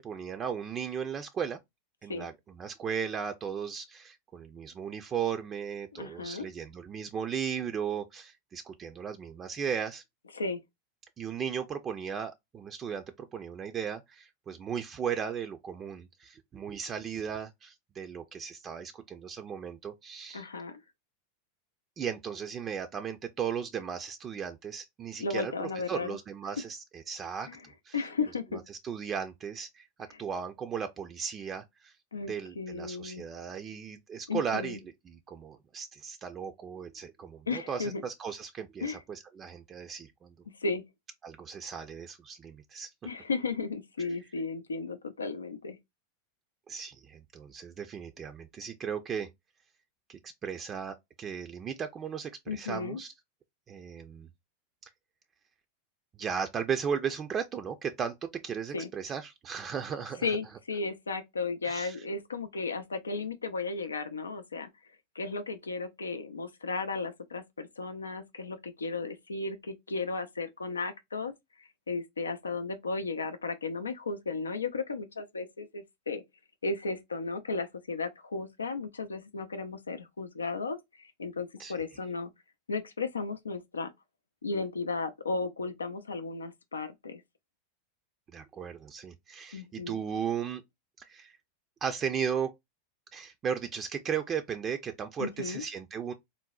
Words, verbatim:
ponían a un niño en la escuela, en Sí. la una escuela, todos con el mismo uniforme, todos Ajá. leyendo el mismo libro, discutiendo las mismas ideas, Sí. y un niño proponía un estudiante proponía una idea, pues, muy fuera de lo común, muy salida de lo que se estaba discutiendo hasta el momento. Ajá. Y entonces inmediatamente todos los demás estudiantes, ni Lo siquiera el volteaban a ver profesor, raro. los demás es exacto, los demás estudiantes actuaban como la policía del de la Okey. sociedad ahí escolar y Ujú. le y como este está loco, etce como, ¿no? Todas estas cosas que empieza, pues, la gente a decir cuando Sí. algo se sale de sus límites. Sí, sí, entiendo totalmente. Sí, entonces definitivamente sí creo que que expresa que limita cómo nos Ujú. expresamos, em ya tal vez se vuelve es un reto, ¿no? ¿Qué tanto te quieres Sí. expresar? Sí, sí, exacto. Ya es como que hasta qué límite voy a llegar, ¿no? O sea, qué es lo que quiero que mostrar a las otras personas, qué es lo que quiero decir, qué quiero hacer con actos, este, hasta dónde puedo llegar para que no me juzguen, ¿no? Yo creo que muchas veces, este, es esto, ¿no? Que la sociedad juzga, muchas veces no queremos ser juzgados, entonces por eso Sí. no no expresamos nuestra identidad o ocultamos algunas partes. De acuerdo, sí. Y Ujú. tú ¿has tenido? Mejor dicho, es que creo que depende de qué tan fuerte se Ujú. siente uno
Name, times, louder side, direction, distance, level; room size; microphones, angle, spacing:
voice 1, 0.0-1.6 2.0-10.0 11.2-20.4 22.0-27.5 27.9-28.0 28.5-31.9 32.3-40.4 41.2-42.9 46.7-49.3 50.1-53.1 53.7-54.3 56.2-60.4 61.6-62.0 81.6-81.8 88.3-90.6 91.0-91.4 91.8-92.5 93.1-96.1, right 7 dB, 30° right, 0.4 m, -36 dB
voice 2, 5.9-6.5 10.3-10.6 20.3-20.7 25.2-26.2 27.5-27.6 27.9-28.6 32.1-33.2 34.3-34.8 37.5-38.0 38.8-39.0 40.6-40.8 43.0-45.8 52.5-53.0 58.7-58.9 60.2-64.7 65.1-71.3 71.6-76.2 76.6-82.3 82.7-83.9 84.4-87.2 89.5-89.9 95.2-95.6, left 3 dB, 90° left, 0.4 m, -34 dB
3.8 x 2.0 x 2.3 m
hypercardioid pair, 95°, 0 cm